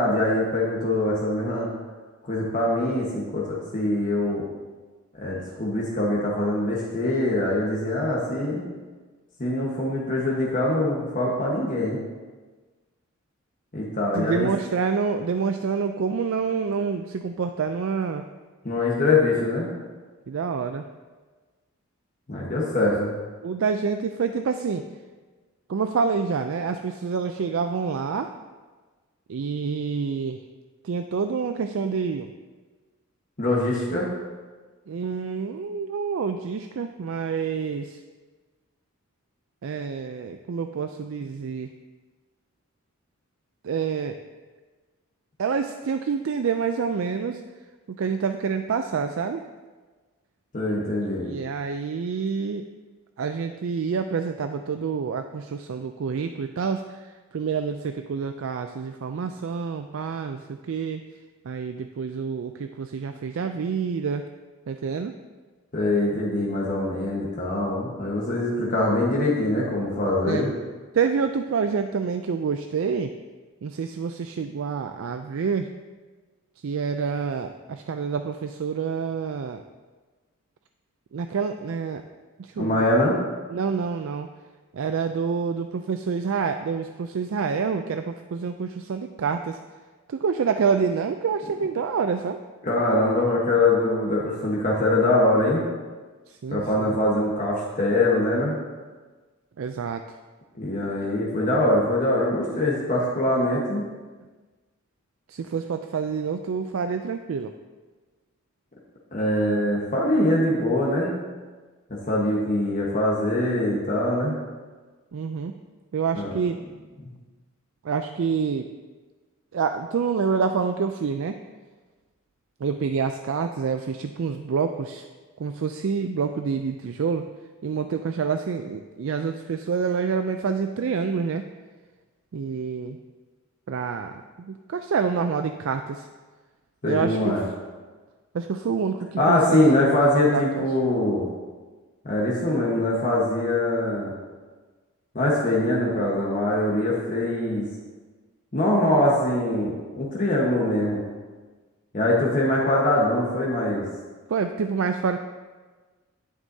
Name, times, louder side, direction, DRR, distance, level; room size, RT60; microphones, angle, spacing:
voice 1, 0.0-1.7 2.2-4.5 5.1-8.6 9.4-12.0 13.7-14.5 18.6-19.7 22.3-23.1 33.4-34.1 50.5-51.3 65.7-70.5 82.6-83.2 92.6-95.6 96.5-98.5 100.6-103.8 109.1-111.2 112.0-114.3 116.1-116.3 117.0-117.1 136.8-137.4 139.2-141.3 142.0-144.1 145.1-147.6 148.5-151.0 151.9-153.9, left 1 dB, 35° left, -4 dB, 1.2 m, -23 dB
voice 2, 14.1-18.2 20.3-20.8 23.4-24.9 25.7-28.4 29.3-30.4 30.8-32.3 34.9-38.0 39.6-41.7 43.6-44.2 45.4-47.4 47.9-49.4 51.2-52.7 53.2-61.0 61.4-64.2 64.7-65.1 70.2-70.5 70.9-73.1 73.6-75.7 76.6-79.6 81.1-82.0 82.4-82.9 83.5-84.3 84.7-89.6 90.1-92.4 96.3-97.0 99.6-100.0 105.3-107.5 115.1-115.5 115.9-116.6 117.8-118.7 119.5-121.3 122.6-125.0 125.4-127.2 127.6-131.4 132.3-133.0 133.7-134.1 134.4-136.1 136.8-137.4 138.3-139.9 140.1-140.7 154.3-155.2, right 5 dB, 65° right, 7 dB, 0.4 m, -27 dB
11.0 x 9.3 x 2.7 m, 1.3 s
head